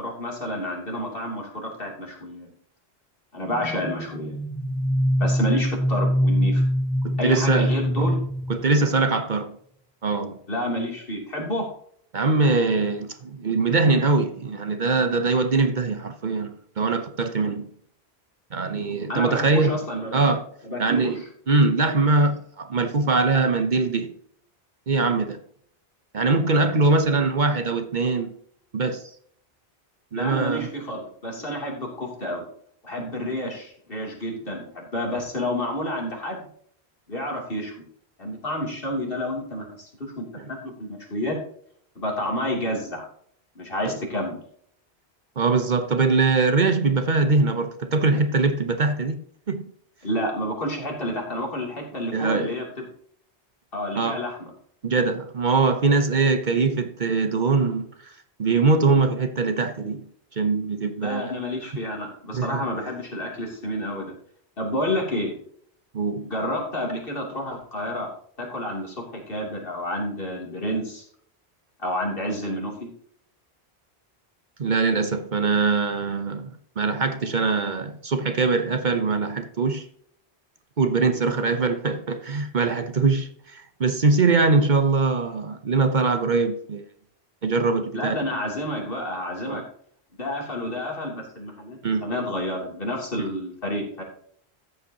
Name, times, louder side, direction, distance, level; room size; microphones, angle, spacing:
voice 1, 0.0-2.5 3.3-4.4 5.2-6.6 7.2-8.2 10.5-11.7 19.1-20.2 20.6-21.2 30.1-32.4 32.8-36.5 37.1-37.8 38.2-40.2 40.6-41.4 41.9-43.0 43.5-44.4 50.0-52.7 53.7-54.5 61.0-64.1 64.6-65.3 66.3-68.1 68.4-71.0 71.8-72.9 87.9-89.6 90.2-94.0, left 1 dB, 60° left, 3.3 m, -29 dB
sound 1, 3.4-9.0, equal, 5° left, 0.3 m, -24 dB
voice 2, 7.0-7.7 8.0-8.2 8.5-9.6 10.0-10.4 12.1-17.7 18.5-19.8 20.1-20.4 20.8-21.2 21.5-24.2 24.9-25.4 26.1-28.3 28.7-29.0 30.1-30.7 43.9-44.0 45.4-49.2 49.5-49.7 52.1-52.5 54.0-54.2 54.8-58.1 58.4-60.0 60.4-61.3 62.3-62.6 65.9-66.3 74.6-79.9 80.8-86.8 87.4-88.3 89.5-89.6 91.8-92.1, right 3 dB, 50° right, 0.9 m, -22 dB
14.0 x 8.0 x 2.9 m
omnidirectional pair, 1.1 m